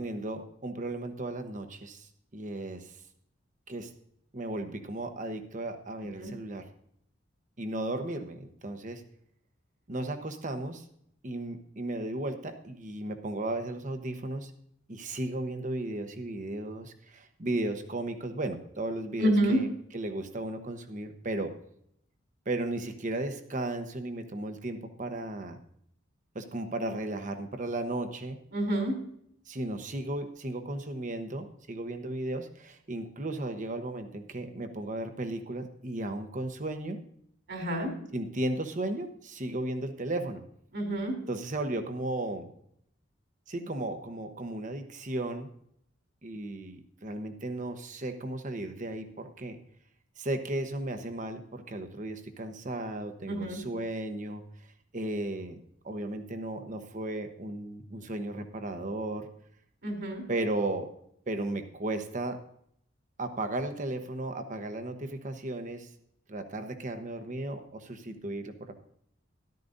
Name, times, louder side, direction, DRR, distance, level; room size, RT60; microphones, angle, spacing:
voice 1, 0.0-2.1 2.3-2.9 3.7-3.9 4.3-6.6 7.6-9.0 9.9-10.8 11.2-14.5 14.9-19.7 19.9-21.6 22.5-25.6 26.3-28.4 29.5-37.0 38.1-40.4 41.3-42.5 43.5-45.5 46.2-49.6 50.2-54.4 54.9-55.6 55.8-59.3 60.3-60.9 61.3-62.4 63.2-65.9 66.3-68.7, right 1 dB, 40° right, 7 dB, 1.0 m, -35 dB
voice 2, 19.2-19.6 28.5-29.0 37.5-37.9 40.7-41.2 53.3-53.6 59.8-60.2, right 1 dB, 60° right, 3 dB, 3.0 m, -28 dB
13.5 x 12.0 x 2.6 m, 0.69 s
head